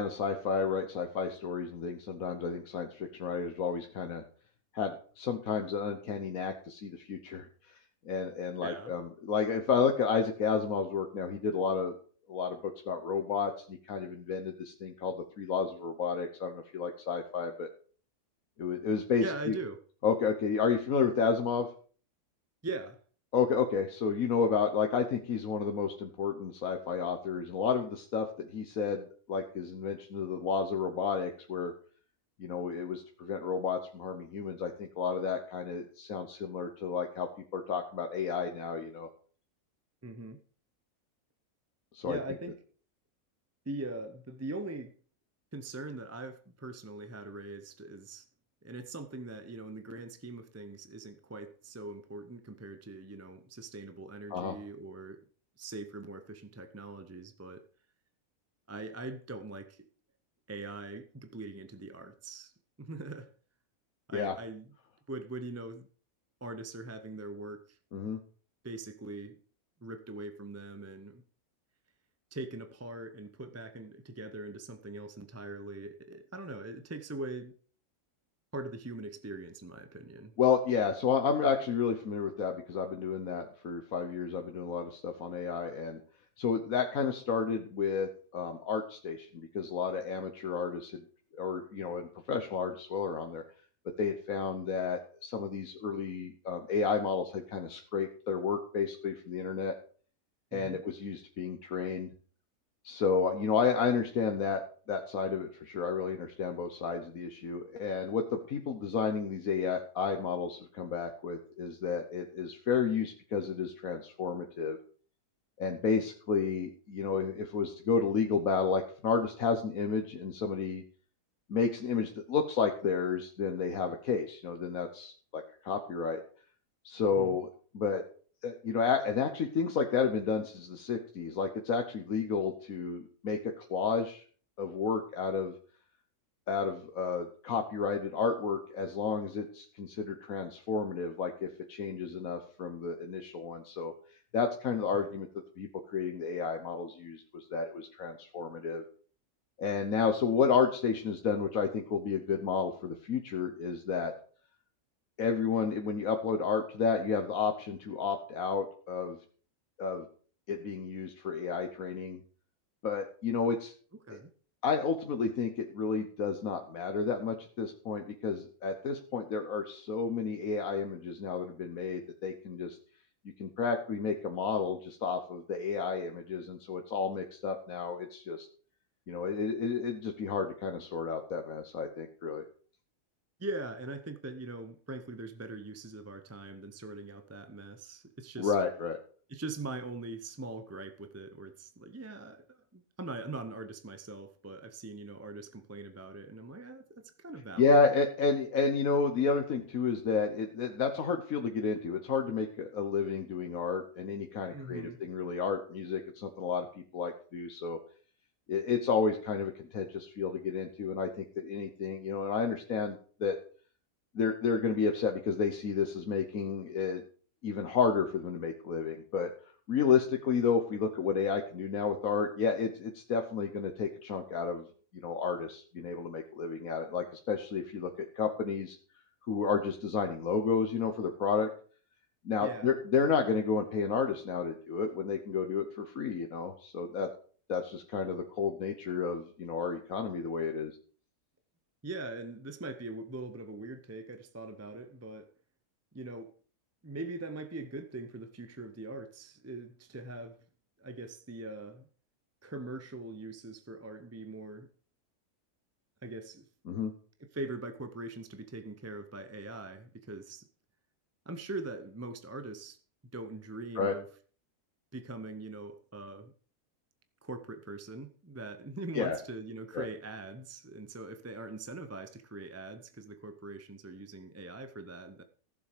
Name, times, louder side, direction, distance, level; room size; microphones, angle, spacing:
voice 1, 0.0-4.2 4.7-7.8 8.0-11.9 12.3-17.7 18.6-19.6 20.0-21.7 23.3-31.7 32.4-37.3 37.5-39.1 41.9-42.2 54.3-54.6 64.1-64.4 67.9-68.2 80.4-86.0 86.4-91.0 91.3-93.4 94.0-99.8 100.5-102.1 102.8-104.6 104.9-114.8 115.6-120.8 121.5-126.2 126.8-127.5 127.7-128.0 128.4-134.2 134.6-135.5 136.5-143.9 144.3-145.3 145.6-148.8 149.6-154.1 155.2-159.2 159.8-160.1 160.5-162.2 162.8-163.7 164.1-164.2 164.6-172.8 173.4-178.5 179.1-182.4 188.4-189.0 197.6-207.8 208.5-213.4 214.1-217.0 217.4-219.3 219.7-224.6 224.9-228.8 229.3-231.5 232.2-237.1 237.5-240.7 256.7-256.9 263.7-264.0 268.9-269.2 269.7-269.8, left 5 dB, 70° left, 1.4 m, -31 dB
voice 2, 8.6-8.9 19.2-19.8 22.6-23.0 40.0-40.4 42.0-42.6 43.7-44.9 45.5-48.3 48.6-55.3 55.6-57.6 58.7-59.8 60.5-62.5 62.8-63.3 64.1-64.7 65.1-65.9 66.4-67.8 68.6-69.4 69.8-71.2 72.3-77.5 78.5-80.3 100.5-100.8 127.2-127.4 144.9-145.1 164.1-164.3 183.4-188.6 189.3-197.8 204.5-205.0 232.4-232.7 241.8-245.3 245.9-246.3 246.8-250.4 250.8-251.9 252.4-254.7 256.0-256.5 257.2-260.5 261.3-262.8 263.1-264.1 264.9-266.3 267.2-275.2, right 2 dB, 15° right, 0.5 m, -42 dB
15.0 x 7.4 x 5.0 m
omnidirectional pair, 1.6 m